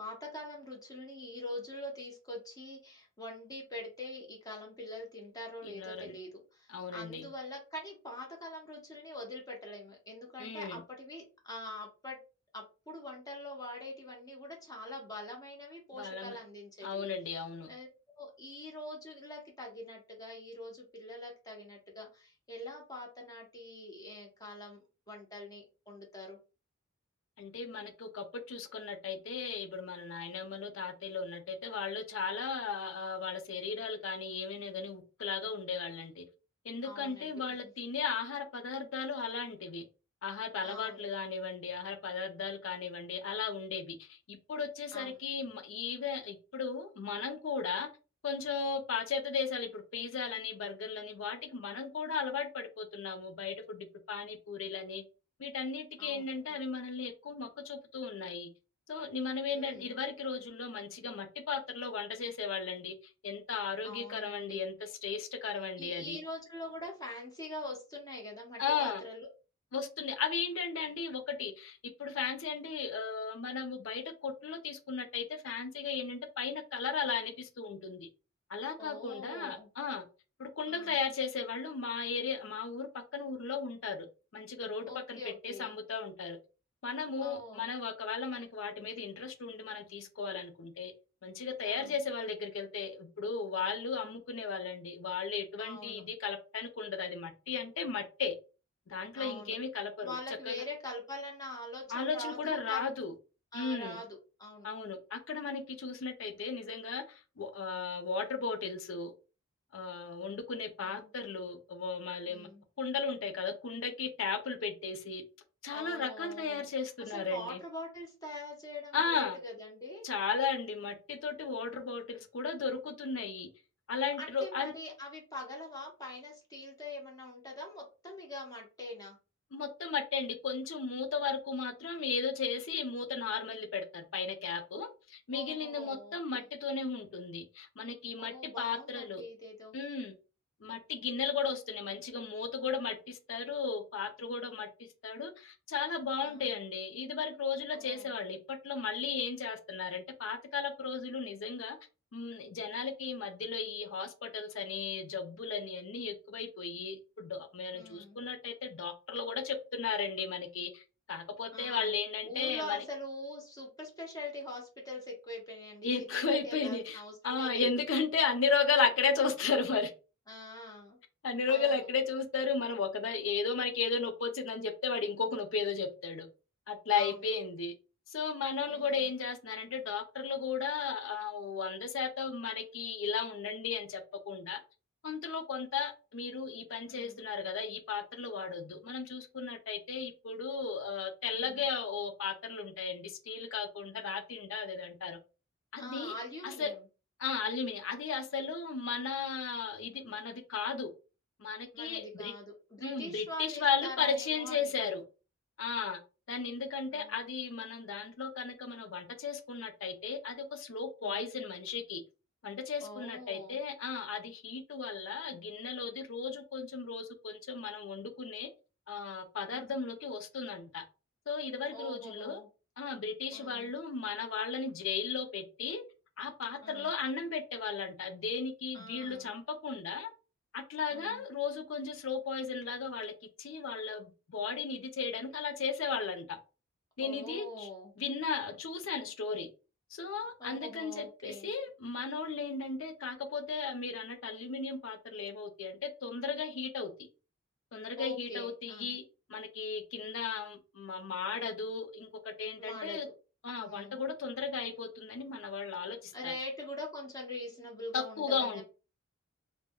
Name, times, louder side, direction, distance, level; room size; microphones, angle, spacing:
voice 1, 0.0-12.2 12.5-17.1 17.7-17.9 18.2-24.8 25.1-26.4 36.8-37.7 40.6-41.1 44.9-45.2 56.0-56.5 59.5-60.0 63.8-64.6 65.8-69.3 78.8-79.7 80.7-81.0 84.9-85.7 87.2-87.7 91.6-92.0 95.6-96.0 99.1-99.6 100.0-102.9 103.5-104.7 110.8-111.1 112.3-112.6 115.7-116.7 117.0-120.1 124.2-129.2 135.3-136.5 138.2-139.7 146.2-146.5 147.7-148.2 157.7-158.2 161.5-162.0 162.2-167.8 170.3-171.0 171.5-171.8 176.9-177.2 178.7-179.0 186.9-187.2 191.3-191.6 195.7-196.8 201.7-204.9 206.9-207.1 211.0-211.2 212.8-213.6 219.5-219.7 221.7-222.5 223.3-223.7 226.6-226.9 228.7-229.3 230.9-231.2 237.0-237.9 240.4-241.5 248.0-249.0 252.6-253.1 253.6-254.0 256.1-258.6, left 2 dB, 20° left, 0.8 m, -44 dB
voice 2, 5.6-6.1 6.7-7.3 10.4-10.8 16.0-16.4 16.8-17.7 27.4-36.3 36.6-39.8 40.2-47.9 48.2-55.0 55.4-58.5 58.9-63.0 63.2-66.2 68.6-69.0 69.7-78.1 78.5-80.0 80.4-84.1 84.3-86.4 86.8-90.9 91.2-98.4 98.9-100.2 100.5-100.6 101.9-103.1 103.5-104.0 104.6-109.1 109.7-112.5 112.8-115.2 115.6-117.6 118.9-119.4 120.0-123.5 123.9-124.7 129.5-139.2 139.7-140.2 140.6-151.8 152.1-162.8 165.8-169.9 171.2-176.3 176.7-177.7 178.1-184.6 185.0-195.2 195.7-196.2 196.4-196.7 197.2-200.9 201.4-202.3 202.8-205.0 205.6-206.0 206.3-212.0 212.4-218.5 218.9-220.8 221.3-222.4 222.8-225.8 226.2-230.1 230.5-233.1 233.4-236.4 237.0-237.7 238.0-239.5 239.9-247.1 247.7-249.0 249.3-253.1 253.4-256.3 257.9-258.6, left 5 dB, 75° left, 0.5 m, -35 dB
3.4 x 2.1 x 2.2 m
head